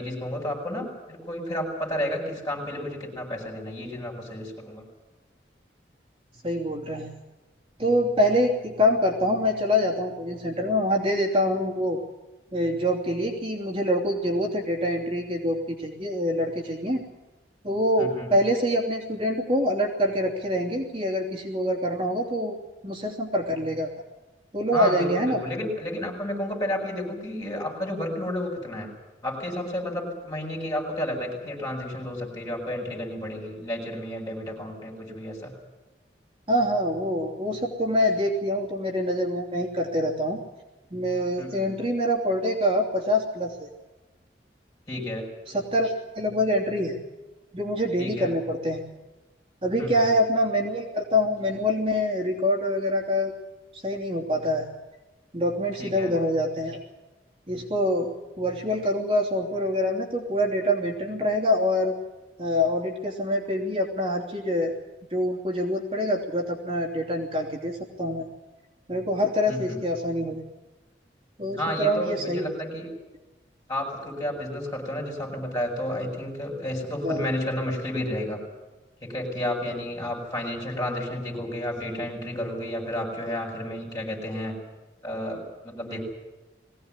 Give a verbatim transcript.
चीज़ कहूँगा तो आपको ना फिर कोई फिर आपको पता रहेगा कि इस काम के लिए मुझे कितना पैसा देना है, ये चीज़ मैं आपको सजेस्ट करूँगा। सही बोल रहे हैं। तो पहले एक काम करता हूँ, मैं चला जाता हूँ कोचिंग सेंटर में, वहाँ दे देता हूँ वो जॉब के लिए कि मुझे लड़कों की ज़रूरत है, डेटा एंट्री के जॉब की चाहिए, लड़के चाहिए। तो पहले से ही अपने स्टूडेंट को अलर्ट करके रखे रहेंगे कि अगर किसी को अगर करना होगा तो मुझसे संपर्क कर लेगा, तो लोग आ हाँ जाएंगे, है बिल्कुल ना। बिल्कुल, लेकिन लेकिन आपको मैं कहूँगा पहले आप ये देखो कि ये आपका जो वर्कलोड है वो कितना है आपके हिसाब से, मतलब महीने की आपको क्या लग रहा है कितनी ट्रांजेक्शन हो सकती है जो आपको एंट्री करनी पड़ेगी लेजर में या डेबिट अकाउंट में, कुछ भी ऐसा। हाँ हाँ, वो वो सब तो मैं देख लिया हूँ, तो मेरे नज़र में मैं ही करते रहता हूँ। मैं हम्म, एंट्री मेरा पर डे का पचास प्लस है, ठीक है। सत्तर के लगभग एंट्री है जो मुझे डेली ठीक है। करने पड़ते हैं। अभी हम्म क्या है, हम्म, अपना मैनुअल करता हूँ, मैनुअल में रिकॉर्ड वगैरह का सही नहीं हो पाता है, डॉक्यूमेंट्स ठीक इधर है। उधर हो जाते हैं। इसको वर्चुअल करूँगा सॉफ्टवेयर वगैरह में तो पूरा डेटा मेंटेन रहेगा, और ऑडिट के समय पे भी अपना हर चीज़ जो उनको ज़रूरत पड़ेगा तुरंत अपना डेटा निकाल के दे सकता हूँ मैं। मेरे को हर तरह हम्म से इसकी हम्म। आसानी हो जाए, तो हाँ सोच ये रहा तो हूँ ये मुझे सही। लगता है कि आप क्योंकि आप बिजनेस करते हो ना जैसे आपने बताया, तो आई थिंक ऐसे तो खुद हाँ मैनेज करना मुश्किल भी रहेगा। ठीक है कि आप यानी आप फाइनेंशियल ट्रांजेक्शन देखोगे, आप डेटा एंट्री करोगे, या फिर आप जो है आखिर में क्या कहते हैं अ, मतलब देख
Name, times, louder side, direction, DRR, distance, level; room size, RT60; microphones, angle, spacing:
voice 1, 0.0-4.8 18.0-18.3 24.7-28.9 29.2-35.5 41.4-41.7 44.9-45.3 48.0-48.3 49.8-50.1 55.8-56.1 69.5-69.8 71.5-72.9 73.7-78.4 79.0-84.5 85.0-86.0, left 1 dB, 20° left, -1 dB, 8.0 m, -31 dB
voice 2, 6.4-7.1 7.8-12.0 12.5-17.0 17.6-22.6 22.8-23.9 24.5-25.4 36.5-40.4 40.9-43.7 45.5-47.0 47.5-48.8 49.6-53.3 53.7-54.7 55.3-56.8 57.5-58.1 58.4-61.9 62.4-64.7 65.1-68.3 68.9-70.4 71.4-72.5 77.0-77.3, equal, 30° right, 0 dB, 2.9 m, -25 dB
22.0 x 17.5 x 9.8 m, 1.1 s
head